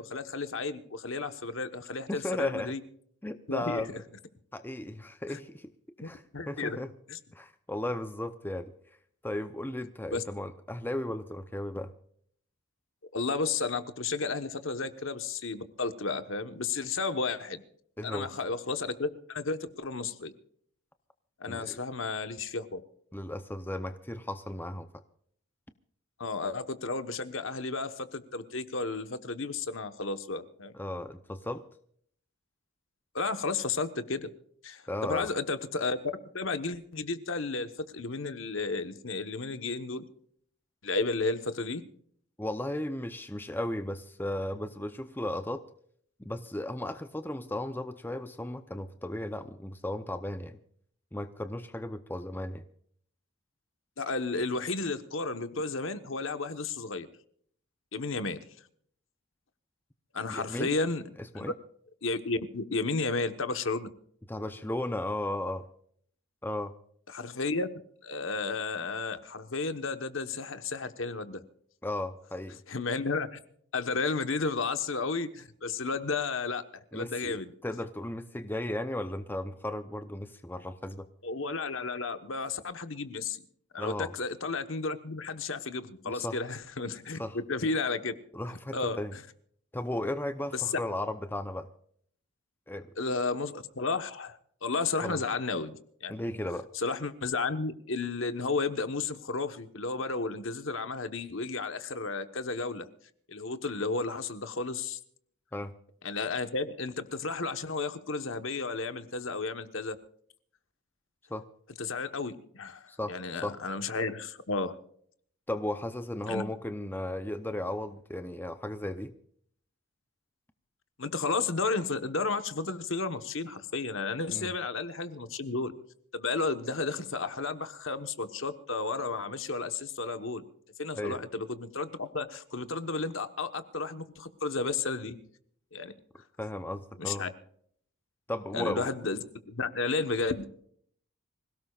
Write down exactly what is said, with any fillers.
وخليها تخلف عيل وخليه يلعب في الريال، خليه يحترف في ريال مدريد. ده حقيقي حقيقي كده. والله بالظبط يعني. طيب قول لي، انت انت بس مع- اهلاوي ولا زملكاوي بقى؟ والله بص، انا كنت بشجع الاهلي فتره زي كده بس بطلت بقى، فاهم؟ بس لسبب واحد، ايه انا ما هو؟ خ- خلاص انا كرهت انا كرهت الكره المصريه. انا ل- صراحه ماليش فيها خالص. للاسف زي ما كتير حصل معاهم فعلا. اه انا كنت الاول بشجع اهلي بقى في فتره ابو تريكه والفتره دي، بس انا خلاص بقى، فاهم؟ اه اتفصلت. لا خلاص فصلت كده. طب انا عايز، اه. انت بتت- اتفرجت تتابع الجيل الجديد بتاع الفتره اليومين ال- الاثنين اليومين الجايين دول، اللعيبه اللي هي الفتره دي؟ والله مش مش قوي، بس آه بس بشوف لقطات. بس هم اخر فتره مستواهم ظبط شويه، بس هم كانوا في الطبيعي لا مستواهم تعبان يعني. ما يقارنوش حاجه بتوع زمان يعني. لا ال- الوحيد اللي اتقارن بتوع زمان هو لاعب واحد لسه صغير، يمين يمال. انا يمين. حرفيا اسمه ايه؟ ي- ي- يمين يمال بتاع برشلونه. بتاع برشلونه، اه اه اه اه. حرفيا آه، حرفيا ده ده ده ساحر ساحر تاني الواد ده. اه حقيقي. مع ان انا انا ريال مدريد متعصب قوي، بس الواد ده لا، الواد ده ميسي، جامد. تقدر تقول ميسي الجاي يعني، ولا انت مخرج برضو ميسي بره الحسبة؟ هو لا لا لا لا بقى صعب حد يجيب ميسي. انا قلت لك اه طلع اتنين دول ما حدش عارف يجيبهم، خلاص كده. صح صح. متفقين على كده. راح في حتة اه تانية. طب وايه رأيك بقى في بس فخر العرب بتاعنا بقى؟ إيه؟ لا، مص- صلاح والله صلاح صلاح. مزعلني قوي ليه يعني. كده بقى؟ صلاح مزعلني ال- ان هو يبدا موسم خرافي اللي هو بدا، والانجازات اللي عملها دي، ويجي على اخر كذا جوله الهبوط اللي هو اللي حصل ده خالص. اه يعني انا فاهم انت بتفرح له عشان هو ياخد كره ذهبيه ولا يعمل كذا او يعمل كذا، صح انت زعلان قوي. صح يعني صح. انا مش عارف اه. طب وحاسس ان هو يعني ممكن آه، يقدر يعوض يعني أو حاجة زي دي؟ ما انت خلاص الدوري الدوري ما عادش فاضل فيه غير ماتشين حرفيا، انا نفسي امم. يعمل على الاقل حاجه في الماتشين دول. طب بقاله داخل داخل في حوالي اربع خمس ماتشات ورا ما عملش ولا اسيست ولا جول، انت فين يا صلاح؟ ايوه انت كنت مترتب أكتر- كنت مترتب ان انت أ- اكتر واحد ممكن تاخد كره زي السنه دي يعني. فاهم قصدك مش اه. عارف. طب يعني و... الواحد زعلان بجد.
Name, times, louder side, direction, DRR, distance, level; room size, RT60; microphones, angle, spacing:
voice 1, 0.0-2.8 3.5-3.9 5.3-5.4 6.0-6.8 7.1-7.2 10.1-10.2 13.1-17.6 18.0-20.3 21.4-22.8 26.2-30.7 33.1-34.3 34.6-36.0 36.3-40.0 40.8-41.8 54.0-57.1 57.9-58.4 60.1-61.0 61.3-61.4 62.0-63.9 67.1-67.7 68.0-71.4 72.7-73.4 73.7-76.6 76.9-77.5 81.2-83.4 83.7-88.1 88.7-89.2 90.5-90.6 93.0-95.7 96.0-96.2 96.7-102.9 103.3-105.0 106.0-109.9 111.8-114.8 116.3-116.4 121.0-125.7 126.1-130.4 130.8-135.2 135.7-135.9 137.0-137.3 138.5-139.2 139.5-140.5, left 3 dB, 60° left, 9 dB, 1.2 m, -33 dB
voice 2, 2.1-2.7 3.2-4.0 4.5-5.7 6.0-6.9 7.3-8.7 9.2-11.9 18.0-18.3 21.5-21.8 23.1-24.9 30.7-31.6 34.9-35.3 42.4-45.6 46.2-50.6 51.1-52.6 60.3-60.7 61.2-61.5 64.3-65.7 66.4-66.7 71.8-72.6 76.9-81.1 83.8-84.1 86.1-86.4 87.2-87.4 88.3-89.1 89.7-91.7 92.7-92.9 95.0-95.2 96.1-96.7 105.5-105.7 111.3-111.4 112.9-113.1 113.4-113.5 115.5-119.1 124.3-124.5 131.0-131.2 136.4-137.3 138.3-138.9, left 1 dB, 10° left, 8 dB, 0.6 m, -35 dB
25.5 x 17.0 x 2.4 m, 0.62 s
head